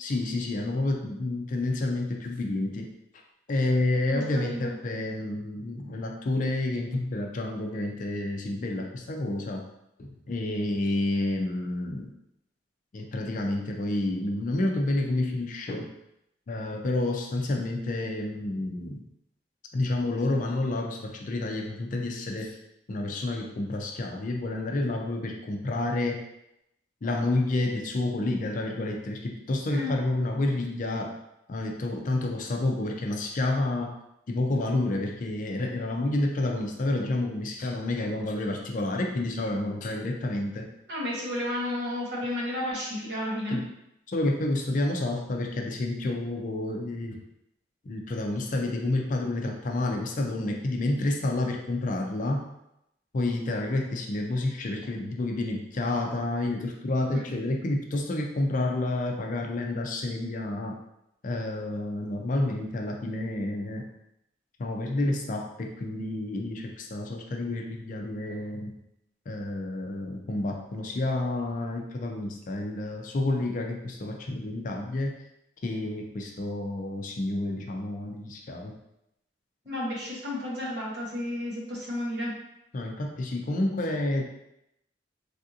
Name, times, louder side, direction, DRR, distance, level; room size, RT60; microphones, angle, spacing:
voice 1, 0.0-2.9 3.5-9.7 10.0-12.1 12.9-15.9 16.5-19.0 19.7-22.6 22.9-26.2 27.0-31.1 31.5-33.9 34.3-40.7 43.5-43.6 44.1-47.2 47.8-52.5 53.1-60.8 61.2-63.9 64.6-68.7 69.3-75.3 75.6-78.7 82.7-84.3, left 2 dB, 45° left, 1 dB, 0.4 m, -29 dB
voice 2, 4.1-4.7 29.7-29.9 40.9-43.6 79.7-82.3, left 1 dB, 65° right, -4 dB, 1.0 m, -32 dB
3.4 x 2.5 x 2.7 m, 0.82 s
head